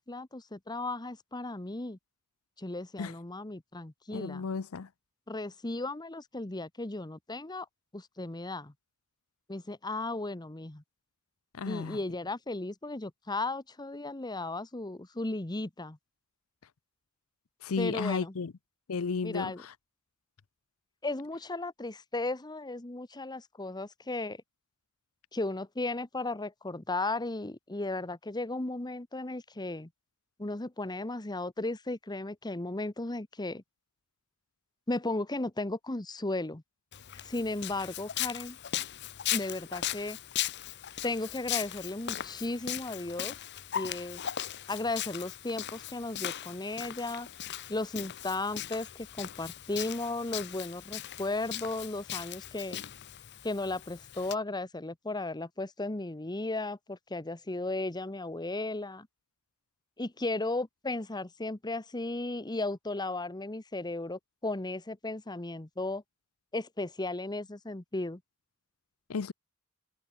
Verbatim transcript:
Plata, usted trabaja es para mí. Yo le decía, no mami, tranquila, Hermosa. recíbamelos que el día que yo no tenga, usted me da. Me dice, ah, bueno, mija. Y, y ella Ay, era feliz porque yo cada ocho días le daba su, su liguita. sí, Pero ay, bueno, qué, qué lindo. mira, es mucha la tristeza, es muchas las cosas que, que uno tiene para recordar y, y de verdad que llega un momento en el que uno se pone demasiado triste y créeme que hay momentos en que me pongo que no tengo consuelo. Sin embargo, Karen, de verdad que tengo que agradecerle muchísimo a Dios y es agradecer los tiempos que nos dio con ella, los instantes que compartimos, los buenos recuerdos, los años que, que nos la prestó, agradecerle por haberla puesto en mi vida, porque haya sido ella mi abuela. Y quiero pensar siempre así y autolavarme mi cerebro con ese pensamiento especial en ese sentido. Es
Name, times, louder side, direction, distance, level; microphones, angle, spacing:
voice 1, 0.0-2.0 2.6-4.5 5.3-7.7 7.9-8.7 9.5-10.8 11.7-16.0 17.8-18.3 19.2-19.6 21.0-24.4 25.3-29.9 30.4-33.6 34.9-36.6 37.1-38.6 39.3-40.2 41.0-43.3 43.7-44.2 44.7-47.3 47.7-52.8 53.4-59.1 60.0-66.0 66.5-68.2, left 2 dB, 20° left, 1.1 m, -35 dB
voice 2, 4.1-4.9 11.5-12.0 17.6-18.5 18.9-19.5 69.1-69.3, left 5 dB, 80° left, 0.6 m, -33 dB
Walk footsteps, 36.9-54.3, left 11 dB, 55° left, 0.9 m, -38 dB
head